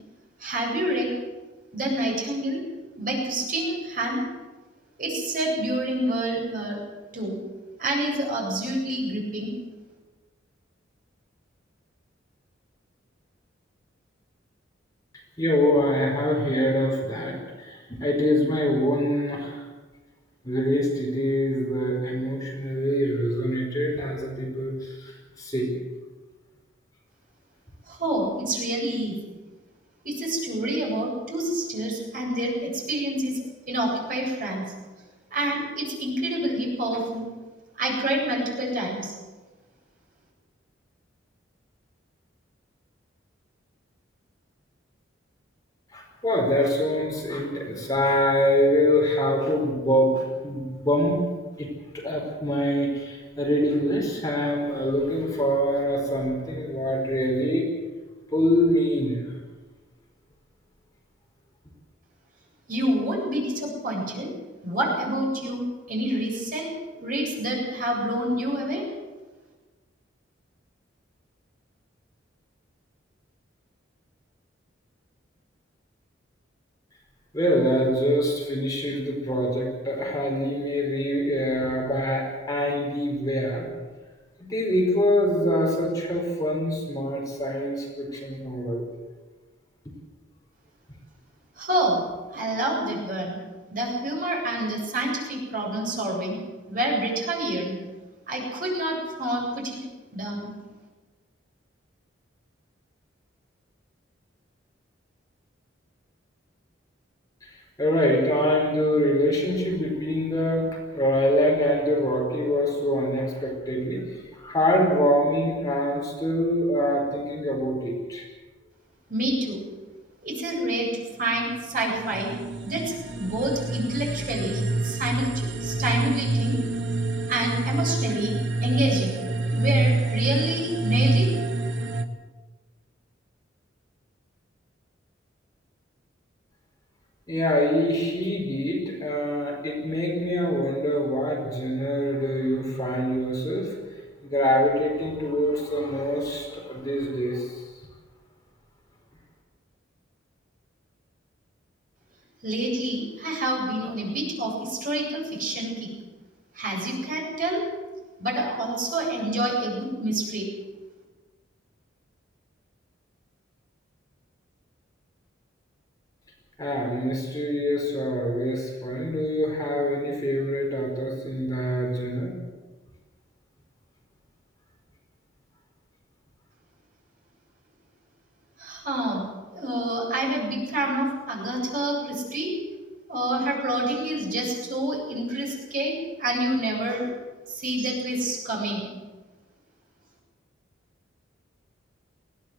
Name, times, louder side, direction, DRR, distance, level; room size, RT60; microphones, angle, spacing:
voice 1, 0.4-1.1 1.7-2.6 3.0-4.2 5.0-6.8 7.1-7.4 7.8-9.5 27.9-29.2 30.0-34.7 35.3-37.3 37.8-39.1 62.7-64.3 64.6-65.6 65.9-68.8 91.6-92.0 92.3-93.4 93.7-96.4 96.7-97.8 98.3-99.8 100.1-100.5 119.1-119.6 120.2-120.9 121.2-122.3 122.6-122.8 123.2-126.6 127.3-129.2 129.5-131.3 152.4-155.9 156.5-157.6 158.2-160.5 178.6-182.5 183.1-185.9 186.2-187.1 187.5-188.9, right 1 dB, 45° right, -1 dB, 8.0 m, -28 dB
voice 2, 15.4-19.6 20.4-25.7 45.9-51.2 51.6-51.7 51.9-57.6 58.3-59.4 77.3-83.7 84.4-88.9 107.4-110.6 110.9-114.0 114.3-118.2 137.3-143.7 144.2-147.7 166.6-172.3, equal, 20° left, -1 dB, 4.7 m, -25 dB
sound 1, 121.4-132.0, right 2 dB, 65° right, 1.5 m, -27 dB
21.5 x 17.5 x 8.0 m, 1.3 s
head